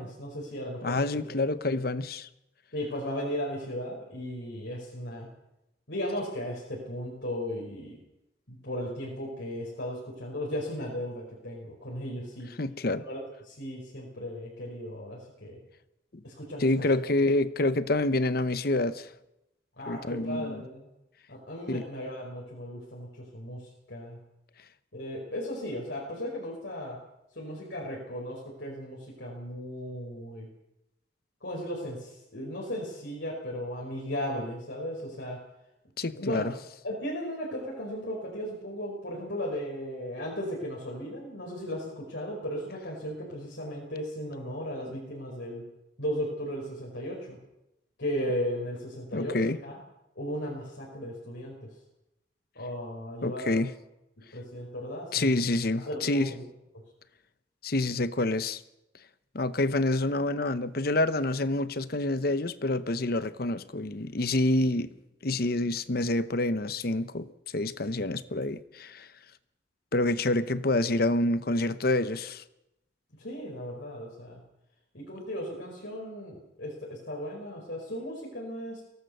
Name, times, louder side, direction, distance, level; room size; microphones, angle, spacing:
voice 1, 0.0-1.0 1.7-1.8 2.7-5.3 5.9-8.0 8.5-12.5 13.0-13.2 13.5-15.6 16.2-17.0 19.8-20.9 21.3-24.2 24.9-27.0 27.3-30.5 31.4-35.4 36.1-36.5 36.8-45.6 46.0-47.4 48.0-49.8 50.2-51.7 52.6-53.6 54.3-55.5 55.9-56.4 73.2-74.4 74.9-78.8, equal, 70° left, 5.3 m, -36 dB
voice 2, 0.8-2.3 12.6-13.0 16.1-16.2 16.6-19.1 19.9-20.6 21.7-21.8 36.0-36.5 49.1-49.6 53.2-53.7 55.1-56.3 57.6-58.6 59.3-64.9 65.2-69.1 69.9-72.4, left 2 dB, 50° left, 0.9 m, -27 dB
23.5 x 18.0 x 6.8 m
head